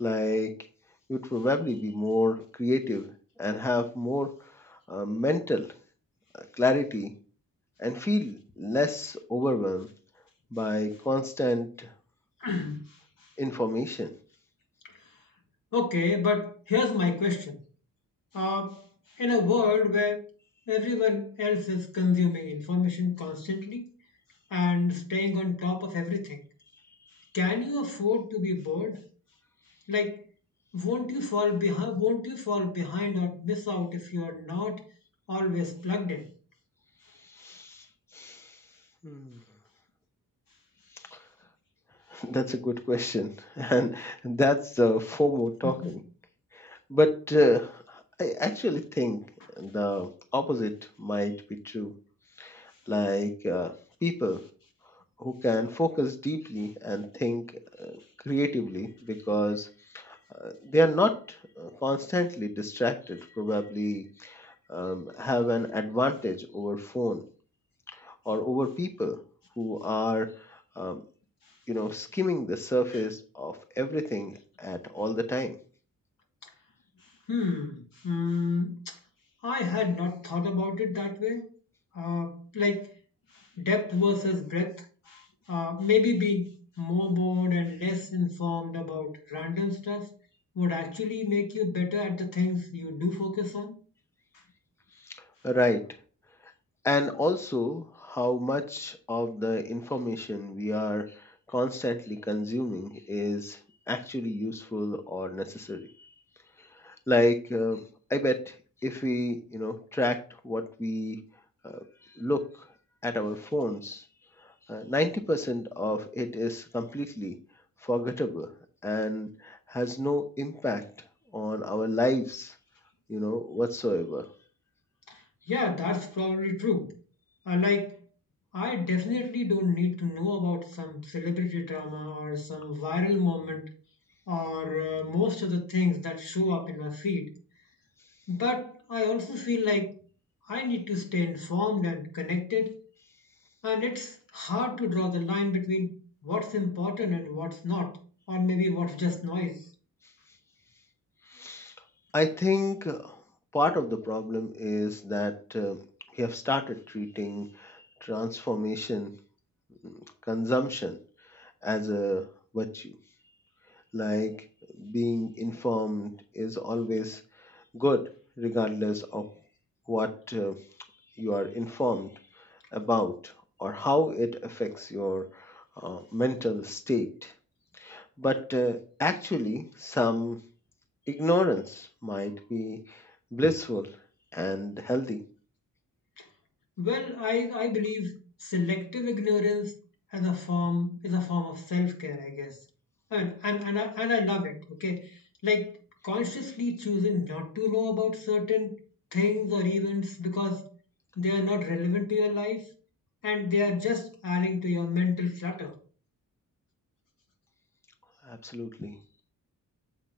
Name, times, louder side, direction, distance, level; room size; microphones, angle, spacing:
voice 1, 0.0-0.5 1.1-3.1 3.4-5.7 6.3-7.1 7.8-9.9 10.5-11.9 13.4-14.1 37.2-37.9 38.1-38.6 39.0-39.4 40.9-41.2 42.1-46.0 46.5-49.2 49.6-50.7 51.0-51.9 52.4-53.7 54.0-54.4 55.2-57.4 57.8-58.0 58.2-67.2 67.9-69.2 69.6-71.0 71.7-75.6 95.0-95.8 96.4-96.5 96.8-103.6 103.9-106.1 106.6-107.8 108.1-108.6 108.8-110.2 110.4-111.2 111.6-112.7 113.0-114.1 114.4-117.3 117.8-118.5 118.8-120.8 121.3-122.5 123.1-124.3 151.3-151.7 152.1-153.2 153.5-155.8 156.1-159.1 159.8-159.9 160.3-161.0 161.3-162.3 162.5-162.9 163.9-164.4 164.8-168.0 168.4-169.2 169.9-170.5 171.2-172.1 172.4-173.3 173.6-177.3 177.7-180.4 181.1-184.0 184.3-185.2 208.2-208.9, left 1 dB, 10° left, 0.8 m, -29 dB
voice 2, 12.4-12.8 15.7-17.6 18.3-18.8 19.2-20.2 20.7-23.8 24.5-26.4 27.3-29.0 29.9-30.2 30.7-34.8 35.3-36.2 45.6-45.9 77.3-79.0 79.4-81.4 81.9-82.9 83.3-84.7 85.1-85.2 85.5-86.5 86.8-90.1 90.6-93.7 125.1-125.2 125.5-126.9 127.5-128.0 128.5-133.6 134.3-137.3 138.3-139.9 140.5-142.7 143.6-145.9 146.2-148.0 148.3-149.5 186.2-186.3 186.8-189.7 190.1-192.6 193.1-195.8 196.0-198.7 199.1-200.7 201.2-202.6 203.2-205.7, left 4 dB, 75° left, 2.0 m, -28 dB
7.5 x 3.8 x 5.7 m
cardioid pair, 110°, 34 cm